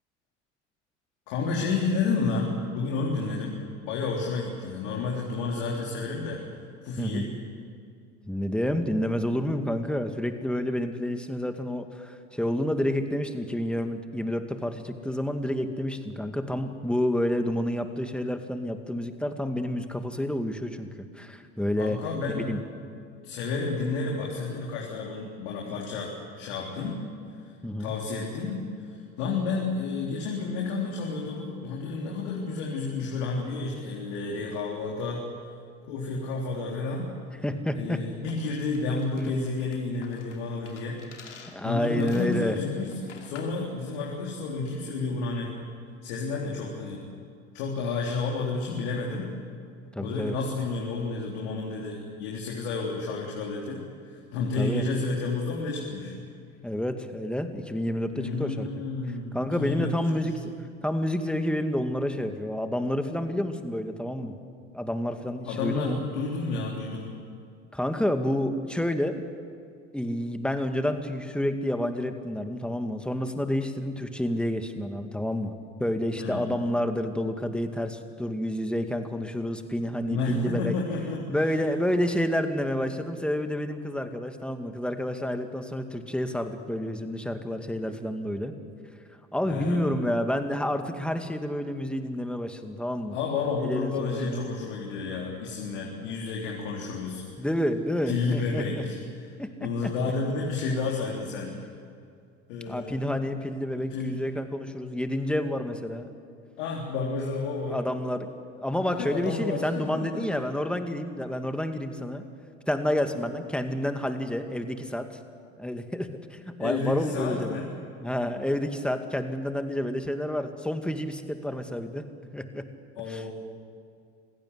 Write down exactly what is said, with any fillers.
Kanka şeyi dinledin mi lan? Bugün onu dinledim. Bayağı hoşuma gitti ya. Normalde Duman'ı zaten severim de. Hı hı. Fufiye. Dinledim. Dinlemez olur muyum kanka? Sürekli böyle benim playlistime zaten o şey olduğunda direkt eklemiştim. iki bin yirmi dörtte parça çıktığı zaman direkt eklemiştim kanka. Tam bu böyle Duman'ın yaptığı şeyler falan yaptığı müzikler tam benim müzik kafasıyla uyuşuyor çünkü. Böyle Kanka ne ben bileyim. severim dinlerim. Bak sen de birkaç tane ben- bana parça şey yaptın. Hı hı. Tavsiye ettin. Lan ben e, geçen gün mekanda çalıyordu. Lan dedim ne kadar güzel müzikmiş böyle hani diyor işte elleri havada, kufi kafada falan. E, bir girdi ben bu gezegeni inemedim abi diye. Lan dedim ne Aynen kadar güzel öyle. müzikmiş. Sonra bizim arkadaş sordu kim söylüyor bunu hani. Sesinden de çok hani çok daha aşina olmadığım için bilemedim. O Tabii dedi ki tabii. nasıl bilmiyorsun oğlum dedi. Duman'ın dedi yedi sekiz ay oldu bu şarkı çıkalı dedi. Lan te Tabii. geçen sene Temmuz'da mı ne çıkmış? Evet öyle. iki bin yirmi dörtte çıktı o şarkı. Hmm, Kanka benim de tam iki bin yirmi dört müzik çok. tam müzik zevki benim de onlara şey yapıyor. Adamları falan biliyor musun böyle, tamam mı? Adamlar falan hiç duydun mu? Adamları duydum ya duydum. Kanka bu şöyle, e, ben önceden tü- sürekli yabancı rap dinlerdim, tamam mı? Sonrasında değiştirdim, Türkçe indie'ye geçtim ben abi, tamam mı? Böyle işte Hmm. adamlardır, dolu kadehi ters tuttur, yüz yüzeyken konuşuruz, Pinhani, pilli bebek. Böyle böyle şeyler dinlemeye başladım. Sebebi de benim kız arkadaş, tamam mı? Kız arkadaşla ayrıldıktan sonra Türkçe'ye sardık, böyle hüzünlü şarkılar şeyler falan böyle. Abi bilmiyorum He. ya, ben de artık her şeyde böyle müziği dinlemeye başladım, tamam mı? Abi ama bu Eleni grupta da şey sonunu. çok hoşuma gidiyor ya. İsimler. Yüz yüzeyken konuşuruz. Değil mi? Değil Pilli mi? bebek. Bunu daha demin de bir şey daha saydın sen. Ha, Ee, Pilhani, Pilli Bebek, pil. Yüzeyken konuşuruz. Yedinci ev var mesela. Ah bak mesela o var. Adamlar. Ama bak şöyle bir şey diyeyim. Sen Adamlar. duman dedin ya, ben oradan gireyim. Ben oradan gireyim sana. Bir tane daha gelsin benden. Kendimden hallice. Evdeki saat. Öyle- Var, var Evdeki oğlum böyle saat şeyler. mi? Ha, evdeki saat. Kendimden hallice, böyle şeyler var. Son feci bisiklet var mesela bir de. O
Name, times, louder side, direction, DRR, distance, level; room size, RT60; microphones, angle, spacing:
voice 1, 1.3-3.6 3.8-6.4 6.8-7.3 21.8-22.5 23.2-27.0 27.4-27.5 27.8-35.2 35.9-37.1 37.7-41.0 41.6-45.5 46.0-47.1 47.5-49.3 50.0-56.1 58.1-60.3 65.4-67.1 76.2-76.5 80.1-81.5 89.4-89.8 93.1-97.5 98.1-99.2 99.6-101.6 102.5-103.0 103.8-104.1 106.6-107.8 108.8-110.3 116.6-117.7 123.0-123.3, left 4 dB, 70° left, -2 dB, 3.8 m, -31 dB
voice 2, 7.0-7.3 8.3-22.0 22.4-22.6 27.6-27.9 37.4-38.0 39.2-39.3 41.5-42.6 49.9-50.3 54.6-54.9 56.6-58.7 59.3-60.5 60.8-64.3 64.7-66.0 67.7-69.2 69.9-75.5 75.8-80.7 81.3-88.5 89.3-93.2 93.6-94.4 97.4-98.8 99.4-99.5 99.8-99.9 102.7-106.1 107.7-108.3 108.5-112.2 112.7-115.2 115.6-117.6 118.0-122.0 122.3-122.6 123.1-123.3, left 1 dB, 5° left, 6 dB, 2.2 m, -29 dB
sound 1, 38.3-43.6, left 6 dB, 90° left, 2.9 m, -51 dB
27.5 x 16.5 x 8.1 m, 2.3 s
hypercardioid pair, 75°, 35 cm